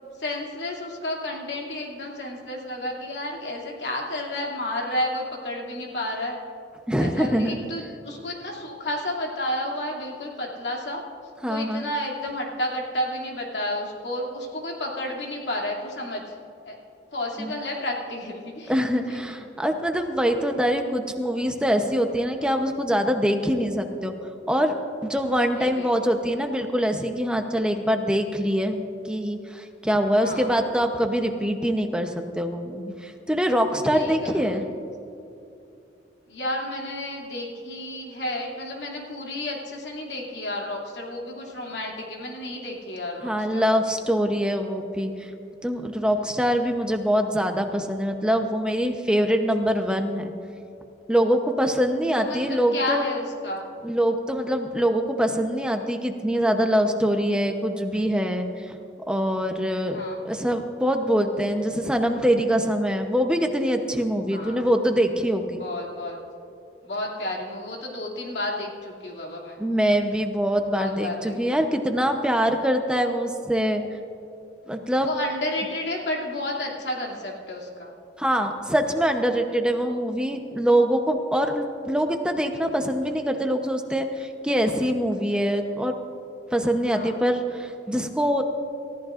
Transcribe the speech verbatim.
Senseless उसका content ही एकदम senseless लगा कि यार ऐसे क्या कर रहा है, मार रहा है, कोई पकड़ भी नहीं पा रहा है ऐसा। तो उसको इतना सूखा सा बताया हुआ है, बिल्कुल पतला सा, हाँ, तो इतना हाँ। एकदम हट्टा कट्टा भी नहीं बताया उसको, उसको कोई पकड़ भी नहीं पा रहा है, तो समझ पॉसिबल है प्रैक्टिकली। मतलब वही तो बता रही, कुछ मूवीज तो ऐसी होती है ना कि आप उसको ज्यादा देख ही नहीं सकते हो, और जो वन टाइम वॉच होती है ना बिल्कुल ऐसी कि हाँ चल एक बार देख लिए कि क्या हुआ है, उसके बाद तो आप कभी रिपीट ही नहीं कर सकते हो वो मूवी। तूने रॉकस्टार देखी है? यार मैंने देखी है, मतलब मैंने पूरी अच्छे से नहीं देखी यार रॉकस्टार, वो भी कुछ रोमांटिक है, मैंने नहीं देखी यार। हाँ लव स्टोरी है वो भी, तो रॉकस्टार भी मुझे बहुत ज़्यादा पसंद है, मतलब वो मेरी फेवरेट नंबर वन है। लोगों को पसंद नहीं आती, लोग क्या तो है उसका? लोग तो मतलब लोगों को पसंद नहीं आती कि इतनी ज़्यादा लव स्टोरी है, कुछ भी है, और ऐसा बहुत बोलते हैं। जैसे सनम तेरी कसम है, वो भी कितनी अच्छी मूवी है, तूने वो तो देखी होगी। बहुत बहुत बहुत प्यारी मूवी, वो तो दो तीन बार देख चुकी हूँ बाबा मैं। मैं भी बहुत बार देख चुकी यार, कितना प्यार करता है वो उससे, मतलब वो अंडररेटेड है बट बहुत अच्छा कंसेप्ट है उसका। हाँ सच में अंडररेटेड है वो मूवी, लोगों को, और लोग इतना देखना पसंद भी नहीं करते, लोग सोचते हैं कि ऐसी मूवी है और पसंद नहीं आती, पर जिसको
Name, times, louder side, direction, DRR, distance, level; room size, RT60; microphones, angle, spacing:
voice 1, 0.2-6.4 7.0-11.0 11.5-16.2 16.7-16.8 17.1-18.7 19.1-19.2 25.6-25.9 30.2-30.5 33.9-34.6 36.3-43.7 52.2-53.7 59.9-60.2 64.3-64.6 65.6-66.2 66.8-69.6 70.7-71.5 75.0-77.9 86.9-87.1, left 1 dB, 65° left, -2 dB, 2.6 m, -31 dB
voice 2, 6.9-7.7 11.4-11.8 17.4-17.5 18.7-24.1 24.5-24.7 25.0-34.6 43.2-45.3 45.6-50.3 51.1-53.0 53.8-58.7 59.1-60.0 60.2-65.6 69.6-73.8 74.7-75.1 78.2-85.9 86.5-88.4, equal, 5° right, 4 dB, 0.8 m, -24 dB
29.0 x 14.5 x 2.5 m, 2.7 s
head